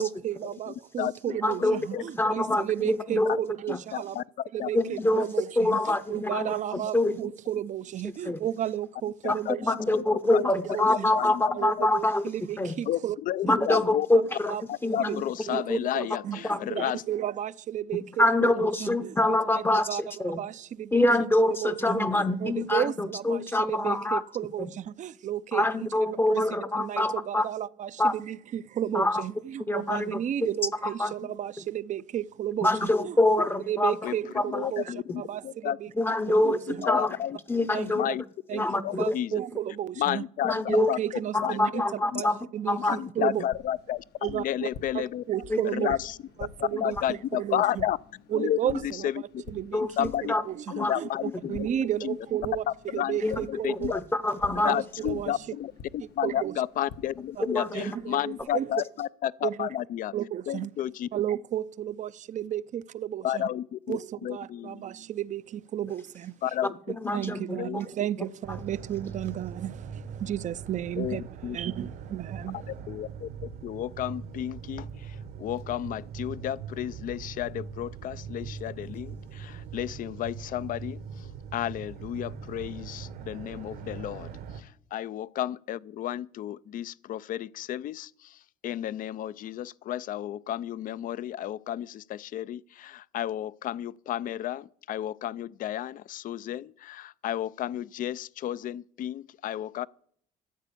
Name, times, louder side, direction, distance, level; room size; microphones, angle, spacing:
voice 1, 0.0-4.2 4.5-9.7 10.2-10.4 10.7-11.1 11.5-13.2 13.5-13.9 14.5-14.6 15.0-15.2 15.5-15.6 15.9-20.0 20.3-21.0 21.4-35.9 36.3-36.9 37.7-38.2 38.5-40.2 40.7-42.3 42.5-43.4 44.2-44.7 44.9-46.0 46.4-47.9 48.3-49.1 49.5-52.6 52.9-53.9 54.6-55.3 56.0-56.6 57.4-57.5 57.7-58.7 59.4-59.7 60.1-60.7 61.1-63.5 63.9-66.3 66.9-71.2 71.5-72.6, right 11 dB, 45° right, 0.5 m, -33 dB
voice 2, 0.7-2.0 2.5-2.6 3.7-4.2 4.6-4.7 5.1-5.3 7.2-7.3 9.2-9.8 10.3-10.4 10.9-11.6 12.9-14.1 14.7-17.0 34.0-34.2 34.4-35.8 36.4-36.5 36.8-37.4 37.9-38.2 38.5-39.4 40.0-41.8 42.1-42.2 42.9-45.2 45.6-46.2 46.7-48.0 48.3-49.4 50.0-50.3 50.7-51.7 52.0-52.2 52.7-53.2 53.5-53.9 54.6-60.1 60.5-61.1 63.2-64.8 66.4-67.0 67.6-67.8 71.0-71.6 72.5-81.3 81.5-99.9, left 11 dB, 55° left, 0.5 m, -32 dB
voice 3, 1.4-3.4 3.7-3.8 4.7-5.2 5.6-6.6 6.9-7.2 8.3-8.4 9.3-12.2 12.6-12.7 13.4-14.5 14.8-15.2 15.7-15.8 16.5-16.7 18.2-20.4 20.9-24.2 24.6-24.7 25.5-27.5 28.0-28.1 28.9-29.2 29.7-30.2 30.8-31.1 32.6-34.0 34.4-34.5 36.0-36.6 36.9-37.2 37.5-38.1 38.6-39.2 40.4-40.9 41.3-42.4 42.7-43.0 45.5-45.9 49.7-49.9 50.3-50.4 50.8-50.9 53.2-54.8 57.5-57.8 67.0-67.6, left 2 dB, 15° left, 0.7 m, -25 dB
Tap, 43.5-58.4, left 6 dB, 75° left, 1.1 m, -48 dB
sound 1, 68.4-84.6, right 6 dB, 70° right, 1.4 m, -41 dB
14.0 x 7.9 x 8.5 m
cardioid pair, 110°, 17 cm